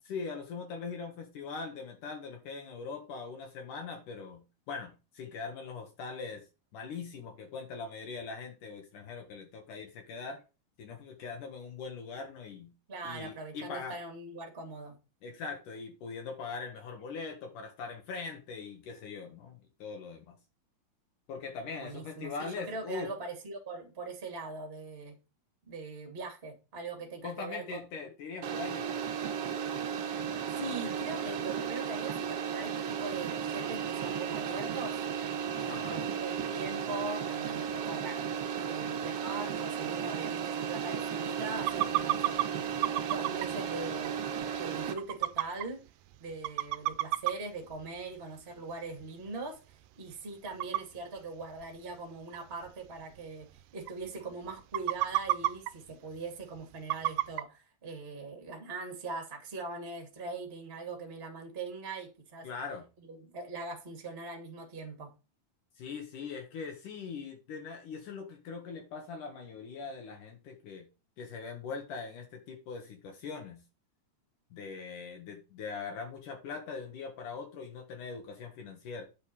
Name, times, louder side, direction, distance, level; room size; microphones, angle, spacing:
voice 1, 0.1-6.4 6.7-10.4 10.8-12.7 13.0-14.0 15.2-20.4 21.3-23.1 27.2-28.9 35.7-36.1 62.4-62.9 65.8-70.9 71.2-73.6 74.5-79.0, left 5 dB, 65° left, 3.0 m, -41 dB
voice 2, 12.9-15.0 21.8-25.2 25.7-27.8 30.5-35.0 35.5-42.4 43.0-44.2 44.5-45.8 46.2-62.5 63.0-65.1, right 3 dB, 20° right, 2.2 m, -41 dB
sound 1, 28.4-44.9, right 8 dB, 65° right, 1.5 m, -34 dB
sound 2, 41.6-42.5 42.8-43.5 44.1-44.2 44.4-44.5 45.0-45.7 46.1-46.2 46.4-47.3 47.8-47.9 49.0-49.1 49.5-49.6 50.6-50.8 51.6-51.7 52.3-52.4 52.7-52.8 53.0-53.1 53.6-53.7 53.9-54.2 54.6-55.7 56.9-57.4, right 16 dB, 80° right, 2.0 m, -29 dB
9.2 x 5.4 x 5.3 m
omnidirectional pair, 4.0 m